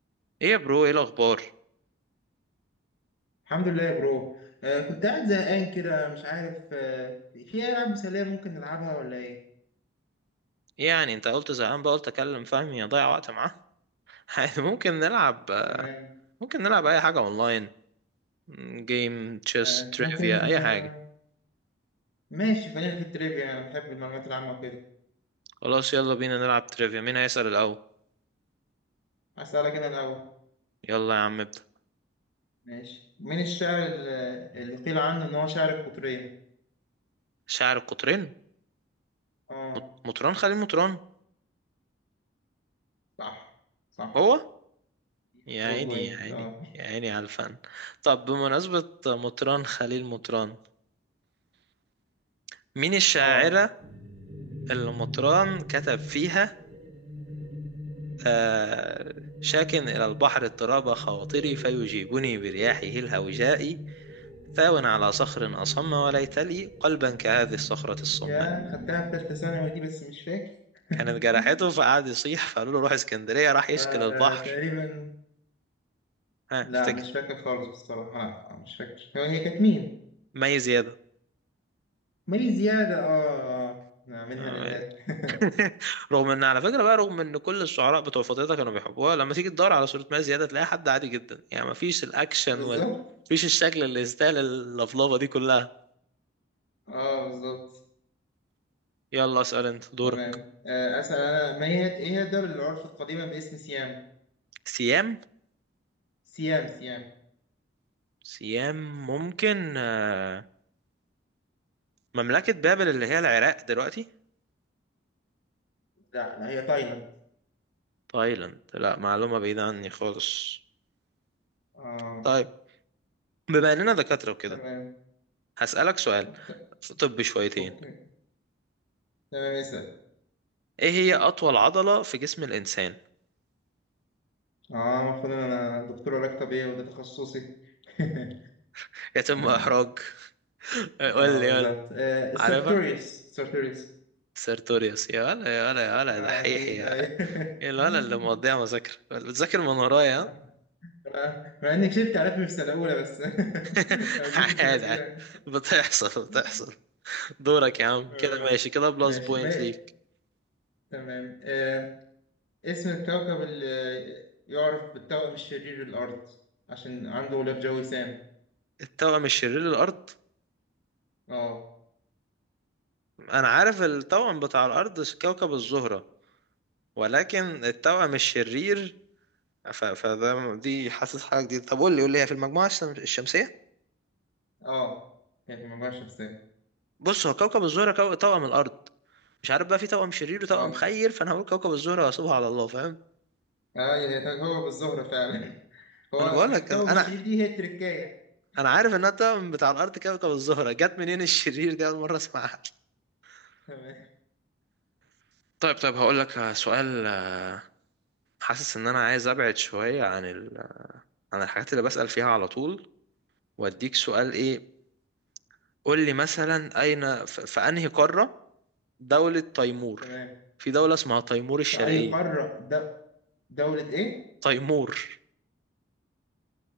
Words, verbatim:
ايه يا برو، ايه الاخبار؟ الحمد لله يا برو. آه كنت قاعد زهقان كده، مش عارف. آه في أي ألعاب مسلية ممكن نلعبها ولا إيه؟ يعني انت قلت زهقان بقى، قلت اكلم فهمي اضيع وقت معاه. عادي، ممكن نلعب. تمام. ممكن نلعب اي حاجه اونلاين. جيم، تشيس، آه تريفيا، ممكن. اي حاجه. آه ماشي، خلينا في التريفيا، أنا بحب المعلومات العامة وكده. خلاص يلا بينا نلعب تريفيا. مين هيسأل الاول؟ أسألك أنا الأول. يلا يا عم ابدأ. ماشي، مين الشاعر اللي اللي قيل عنه إن هو شاعر القطرين؟ شاعر القطرين. مط- آه مطران خليل مطران. صح صح. هو. يا فور عيني يا بوينت عيني آه يا عيني على الفن. طب بمناسبة مطران خليل مطران، مين آه الشاعرة اللي مطران كتب فيها آه شاكن إلى البحر اضطراب خواطري فيجيبني برياحه الهوجاء ثاو على صخر أصم وليت لي قلبا كهذه الصخرة الصماء. يا خدتها في تالتة ثانوي دي بس مش فاكر. كانت جرحته فقعد يصيح فقالوا له روح اسكندرية، راح يشكي لا لا للبحر. تقريبا. ها لا افتكر. مش فاكر خالص الصراحة، لا مش فاكر هي هي كانت مين؟ مي زيادة. مي زيادة اه اه نعم، منها آه. لله. رغم ان على فكرة بقى، رغم ان كل الشعراء بتوع فترتها كانوا بيحبوها، لما تيجي تدور على صورة مي زيادة تلاقي حد عادي جدا، يعني مفيش الاكشن وال بالظبط. مفيش الشكل اللي يستاهل اللفلفة دي كلها. اه بالظبط. يلا اسأل انت دورك. تمام. آه، أسأل أنا، ما هي إيه هي الدولة اللي عرفت قديما باسم سيام؟ سيام. سيام سيام. سيام ممكن آه، مملكة بابل اللي هي العراق دلوقتي. لا لا، هي تايلاند. تايلاند؟ لا، معلومة بعيدة عني خالص. اه. طيب، بما اننا دكاترة وكده تمام. هسألك سؤال في طب شويتين. اوكي. تمام اسأل. ايه هي أطول عضلة في جسم الإنسان؟ اه المفروض أنا دكتور علاج طبيعي وده تخصصي. يتم إحراج. قول اه لي قول لي. بالظبط، آه عارفها. سيرتوريوس سيرتوريوس. سيرتوريوس. يا ولا يا ولا يا ولا آه دحيح حبيبي يا. ايه أيوه. الولا اللي مقضيها مذاكرة بتذاكر من ورايا ها؟ آه، مع انك شلت عارفني في سنه اولى بس. عايزين في سنه عادي عادي. اولى. بتحصل بتحصل. دورك يا عم، كده آه، ماشي، كده بلس ماشي بوينت ما ليك. تمام. آه، اسم الكوكب اللي يعرف بالتوأم الشرير الارض عشان عنده غلاف جوي سام. التوأم الشرير للأرض. اه أنا عارف التوأم بتاع الأرض كوكب الزهرة، ولكن التوأم الشرير ف... فده دي حاسس حاجة جديدة. طب قول لي قول لي، هي في المجموعة الشم- الشمسية؟ اه يعني في المجموعه الشمسيه. بص، هو كوكب الزهرة كو... توأم الأرض. مش عارف بقى في توأم شرير وتوأم اه خير، فأنا هقول كوكب الزهرة وأسيبها على الله، فاهم؟ اه هي هو بالظهر فعلا. هو أنا بقول لك، التوأم أنا الشرير دي هي التركايه. أنا عارف إن التوأم بتاع الأرض كوكب الزهرة، جت منين الشرير دي؟ أول مرة أسمعها. تمام. طيب طيب، هقول لك سؤال. آه، حاسس إن أنا عايز أبعد شوية عن ال... عن الحاجات اللي بسأل فيها على طول، وأديك سؤال إيه. قول لي مثلا، أين في, في أنهي قارة دولة تيمور؟ تمام. في دولة اسمها تيمور في أي الشرقية. قارة ده؟ دولة إيه؟ تيمور.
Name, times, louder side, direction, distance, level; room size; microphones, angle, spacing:
voice 1, 0.4-1.5 10.8-13.5 14.3-15.9 16.4-17.7 18.5-20.9 25.6-27.8 30.9-31.5 37.5-38.3 40.0-41.0 44.1-44.4 45.5-46.4 46.7-50.6 52.8-53.7 54.7-56.5 58.2-59.1 59.4-63.8 64.6-68.5 71.0-74.5 76.5-76.7 80.3-80.9 84.4-84.8 85.3-92.8 93.3-95.7 99.1-100.2 104.7-105.2 108.2-110.4 112.1-114.0 118.1-120.6 122.2-122.5 123.5-124.6 125.6-126.5 126.8-127.7 130.8-132.9 138.7-140.3 140.6-141.7 142.4-142.8 144.4-147.1 147.6-150.3 153.8-156.7 157.1-159.7 169.0-170.0 173.3-176.0 177.0-178.9 179.6-183.5 187.0-188.7 189.4-193.0 196.2-197.1 198.6-202.6 205.6-207.7 208.4-210.6 211.3-212.8 213.6-214.6 215.9-218.3 219.0-220.2 220.6-222.1 224.4-225.2, right 5 dB, 60° right, 0.5 m, -25 dB
voice 2, 3.5-4.2 4.6-9.4 15.7-16.1 19.6-21.0 22.3-24.8 29.4-30.2 32.7-36.3 39.5-39.8 43.2-43.4 44.0-44.1 45.6-46.7 53.2-53.4 68.2-70.4 70.9-71.5 73.8-75.1 76.6-79.9 82.3-83.8 84.1-85.4 92.5-92.9 96.9-97.6 100.0-104.0 106.3-107.1 116.1-117.0 121.8-122.2 124.5-124.9 127.8-127.9 129.3-129.9 134.7-137.4 137.9-138.3 139.3-139.6 141.1-143.8 146.1-147.5 147.8-148.3 150.2-150.3 150.8-155.1 156.3-156.4 158.1-158.5 159.0-159.6 160.9-161.9 162.6-164.2 164.5-166.1 166.7-168.2 171.3-171.6 184.6-184.9 185.5-186.3 190.5-190.7 193.7-198.1 203.7-204.0 220.0-220.3 221.7-222.8 223.5-224.1, left 2 dB, 70° left, 2.0 m, -30 dB
sound 1, 53.8-69.7, left 1 dB, 40° right, 4.4 m, -39 dB
17.0 x 16.0 x 4.0 m
head